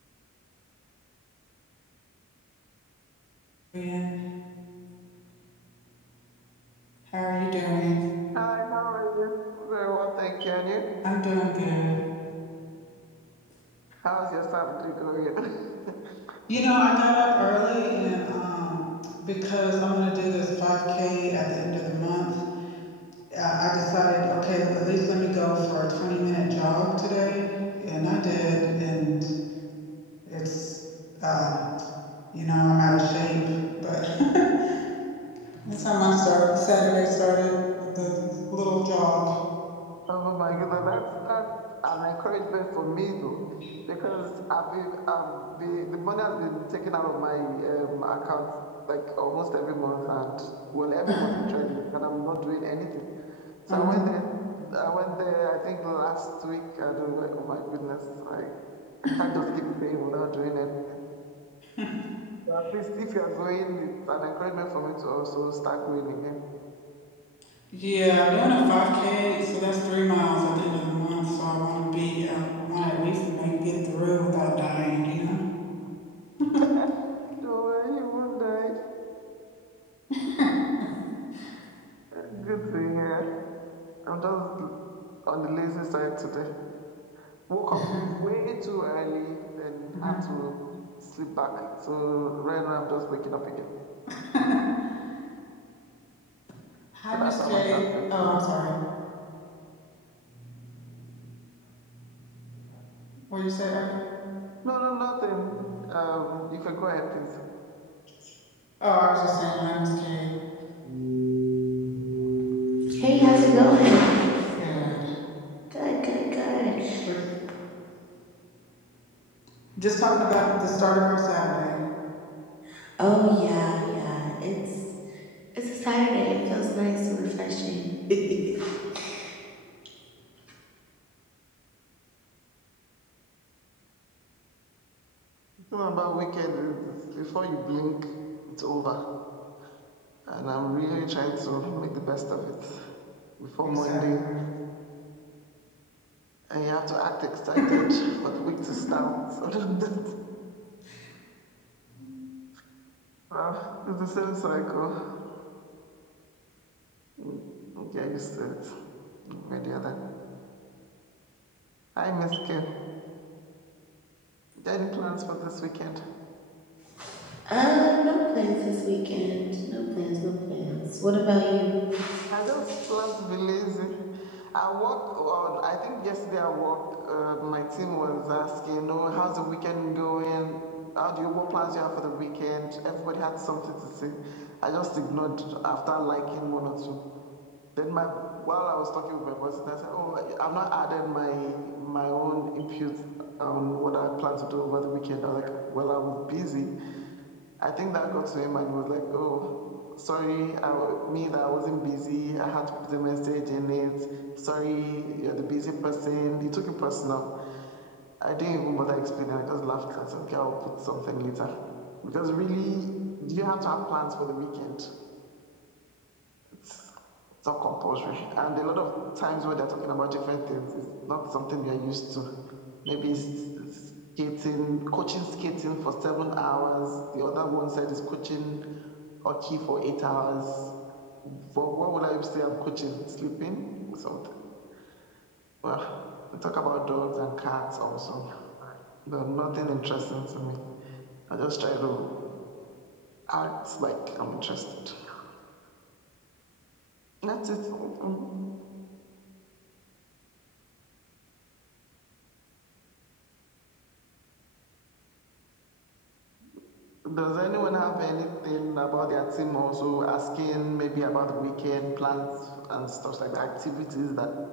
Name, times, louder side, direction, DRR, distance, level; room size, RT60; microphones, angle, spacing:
voice 1, 3.7-4.2 7.1-8.0 11.0-11.9 16.5-18.8 19.2-22.4 23.3-27.5 27.8-29.3 30.3-30.8 31.2-31.6 32.3-34.9 35.6-37.5 37.8-39.4 51.1-51.4 53.7-54.0 59.0-59.2 61.8-62.0 67.7-75.4 76.4-76.6 80.1-81.0 81.3-81.6 87.7-88.0 89.9-90.2 94.1-94.6 96.9-97.8 98.1-98.8 103.3-104.0 108.8-110.3 111.8-111.9 114.6-115.2 117.1-117.2 119.8-121.8 143.9-144.4 147.6-147.8 150.9-151.1 152.0-152.2, equal, 30° left, -3 dB, 1.8 m, -25 dB
voice 2, 8.3-10.9 14.0-15.6 15.9-16.4 35.6-36.4 38.0-38.8 40.1-41.5 41.8-48.6 48.9-53.1 53.3-54.2 54.6-58.5 59.0-61.0 62.5-66.4 76.8-76.9 77.2-78.8 82.1-83.3 84.1-84.7 85.2-86.5 87.2-90.5 91.1-93.7 97.1-98.4 104.6-107.4 135.7-138.0 138.6-139.1 139.6-139.7 140.3-142.9 143.4-144.2 146.5-149.1 149.4-150.1 153.3-155.2 157.2-157.4 157.8-158.8 159.2-160.0 162.0-162.8 164.6-166.1 172.3-180.6 181.0-187.0 187.8-193.0 193.4-197.1 197.6-199.5 200.0-204.0 204.4-207.7 208.2-211.6 212.0-212.9 213.2-214.9 216.7-216.8 217.4-222.3 222.8-223.3 223.5-223.7 224.2-228.6 229.2-230.6 231.2-234.2 235.6-236.0 236.3-238.7 239.1-240.6 240.9-241.0 241.3-242.1 243.3-245.2 247.2-248.3 256.4-256.5 257.0-264.3, right 3 dB, 75° right, 6 dB, 0.7 m, -29 dB
sound 1, 110.8-114.1, right 1 dB, 35° right, 0.7 m, -28 dB
voice 3, 112.9-114.5 115.7-117.1 122.7-124.6 125.1-125.2 125.5-129.4 167.0-172.3, equal, 5° right, -5 dB, 2.0 m, -24 dB
11.0 x 6.0 x 6.7 m, 2.5 s
head